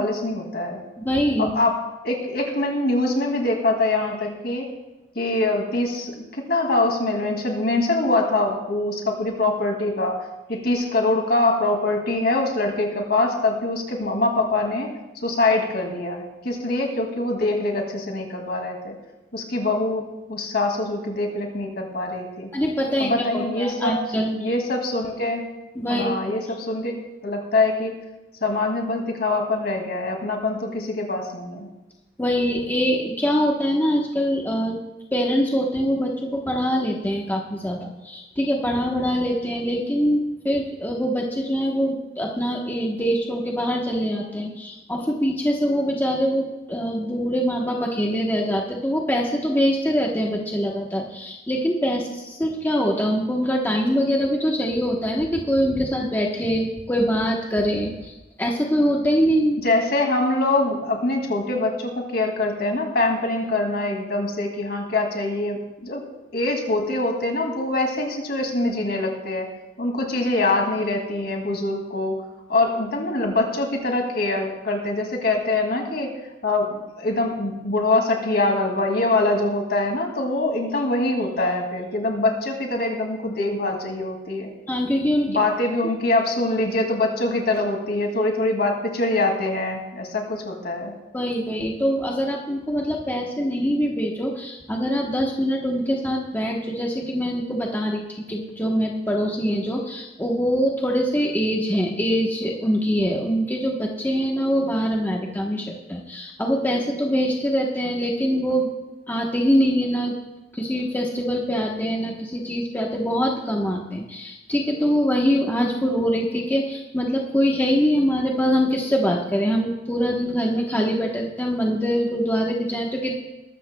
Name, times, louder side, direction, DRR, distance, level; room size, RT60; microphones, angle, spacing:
voice 1, 0.0-0.8 1.4-1.8 2.0-4.7 5.2-10.2 10.5-14.9 15.2-19.0 19.3-22.5 23.0-24.0 24.3-25.4 25.9-26.9 27.2-27.9 28.4-31.7 59.6-66.0 66.3-69.5 69.8-72.2 72.5-76.1 76.4-84.5 85.3-90.9, left 2 dB, 55° left, 2 dB, 2.3 m, -24 dB
voice 2, 1.0-1.5 22.5-24.5 25.8-26.1 32.2-34.8 35.1-59.6 84.7-85.4 91.1-108.7 109.1-110.2 110.5-123.1, equal, 10° left, -1 dB, 1.0 m, -23 dB
21.5 x 13.0 x 2.3 m, 1.0 s
head